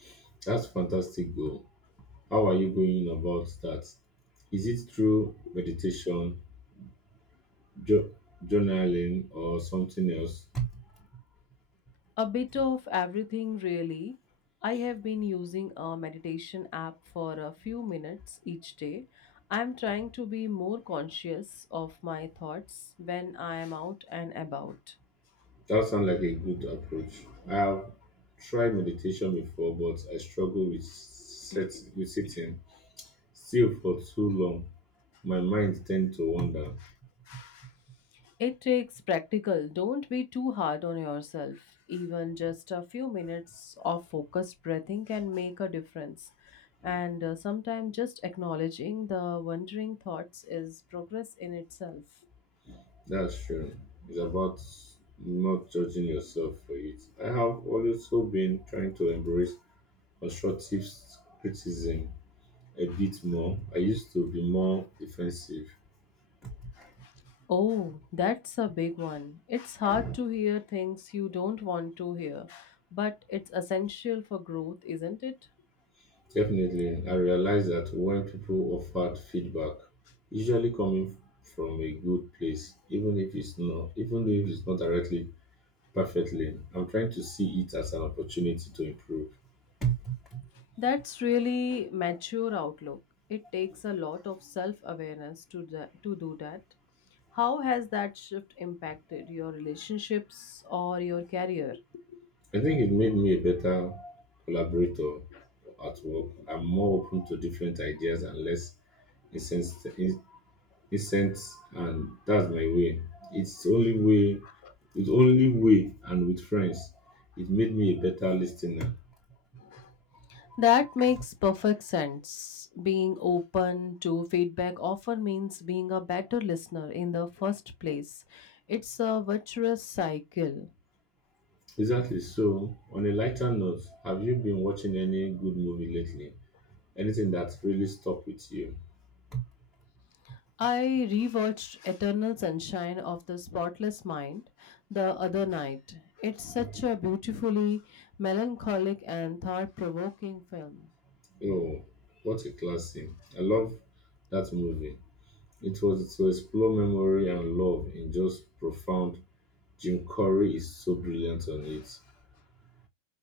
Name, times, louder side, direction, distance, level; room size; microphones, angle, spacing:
voice 1, 0.0-1.6 2.3-3.9 4.5-6.3 6.8-6.9 7.8-8.1 8.4-10.7 25.7-28.0 28.4-32.6 33.0-34.6 35.2-36.8 52.7-52.8 53.1-54.9 55.2-59.6 60.2-62.1 62.7-65.7 66.4-66.5 66.8-66.9 69.8-70.1 76.3-79.9 80.3-81.2 81.6-85.3 85.9-89.3 89.8-90.4 102.5-104.1 104.5-105.2 105.6-108.7 109.3-110.4 110.9-114.5 114.9-116.9 117.4-118.9 120.5-120.6 131.7-136.3 137.0-138.8 139.3-139.4 151.4-151.8 152.2-153.8 154.3-155.0 155.6-159.2 159.8-162.0, equal, 10° left, 1.3 m, -29 dB
voice 2, 12.2-14.1 14.6-21.4 21.7-24.8 31.5-31.7 37.3-37.7 38.4-52.0 67.0-67.1 67.5-75.3 90.8-93.0 93.3-96.6 97.3-101.8 102.1-102.2 105.9-106.3 109.3-109.5 119.6-119.9 120.3-130.7 140.2-150.9, left 8 dB, 45° left, 0.9 m, -32 dB
5.2 x 2.6 x 2.8 m
figure-of-eight pair, 90°, 0 cm